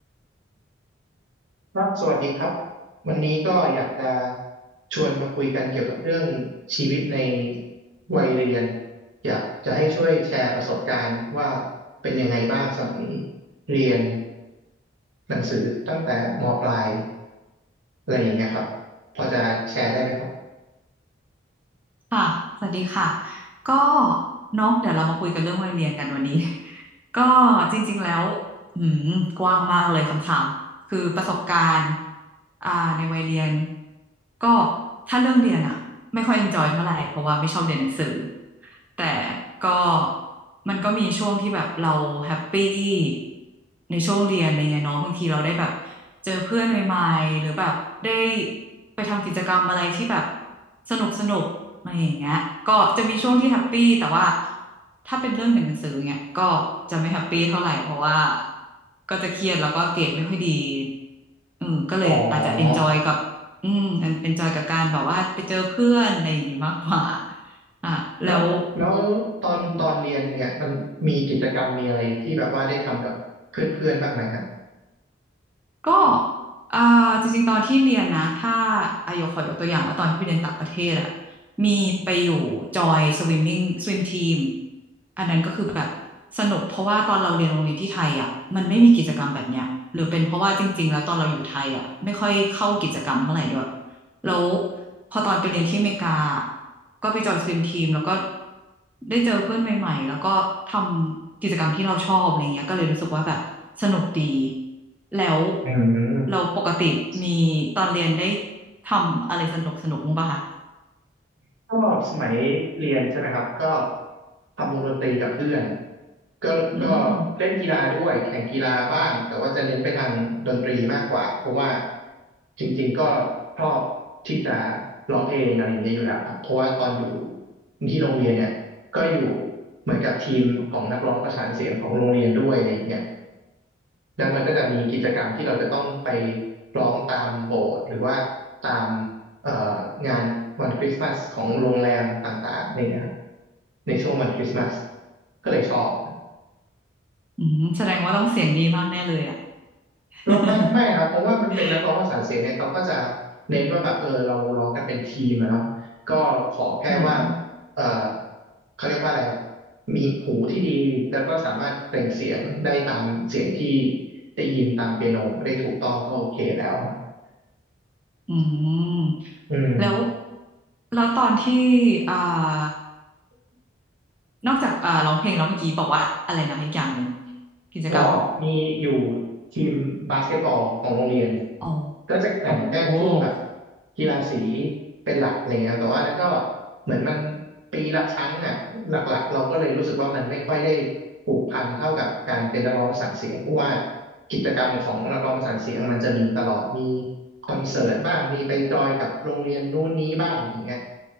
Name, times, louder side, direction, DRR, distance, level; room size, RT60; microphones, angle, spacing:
voice 1, 1.7-2.5 3.0-4.3 4.9-7.6 8.1-8.7 9.2-11.6 12.0-13.2 13.7-14.2 15.3-17.0 18.1-18.7 19.1-20.1 62.0-62.8 68.2-68.4 68.7-73.1 73.5-74.4 105.6-106.3 111.7-113.9 114.6-115.7 116.4-121.8 122.6-123.3 123.6-123.8 124.2-124.8 125.1-127.3 127.8-128.5 128.9-129.4 129.9-133.0 134.2-136.4 136.7-138.2 138.6-139.1 139.4-140.3 140.6-143.1 143.9-144.8 145.4-145.9 150.3-153.1 153.5-155.6 156.1-157.2 157.8-158.1 158.8-159.3 159.9-164.0 164.4-166.9 169.5-169.9 177.9-179.2 179.5-181.4 182.1-183.3 184.0-184.7 185.1-186.4 186.9-187.3 187.7-190.9 191.3-193.8 194.3-197.0 197.5-200.8, equal, 80° right, -3 dB, 1.0 m, -23 dB
voice 2, 22.1-24.2 24.5-26.8 27.1-28.4 28.8-30.5 30.9-32.0 32.6-33.7 34.4-34.7 35.1-35.8 36.1-38.3 39.0-40.1 40.7-43.1 43.9-45.9 46.2-47.7 48.0-48.5 49.0-50.2 50.9-51.5 51.8-54.5 55.0-58.4 59.1-60.9 61.6-63.2 63.6-67.2 67.8-68.6 69.6-69.8 75.8-76.2 76.7-81.1 81.6-84.5 85.2-85.9 86.3-89.7 89.9-93.7 94.2-94.6 95.1-96.4 97.0-98.2 99.1-101.1 101.4-103.4 103.8-104.5 105.1-105.6 106.3-108.4 108.8-110.4 116.7-117.3 147.4-149.3 150.1-150.6 151.5-151.8 156.9-157.3 168.3-169.3 169.8-170.1 170.9-172.7 174.4-177.1 177.7-178.2 181.6-181.9 182.5-183.3, right 1 dB, 10° right, -2 dB, 0.3 m, -22 dB
3.1 x 2.9 x 3.2 m, 1.0 s
head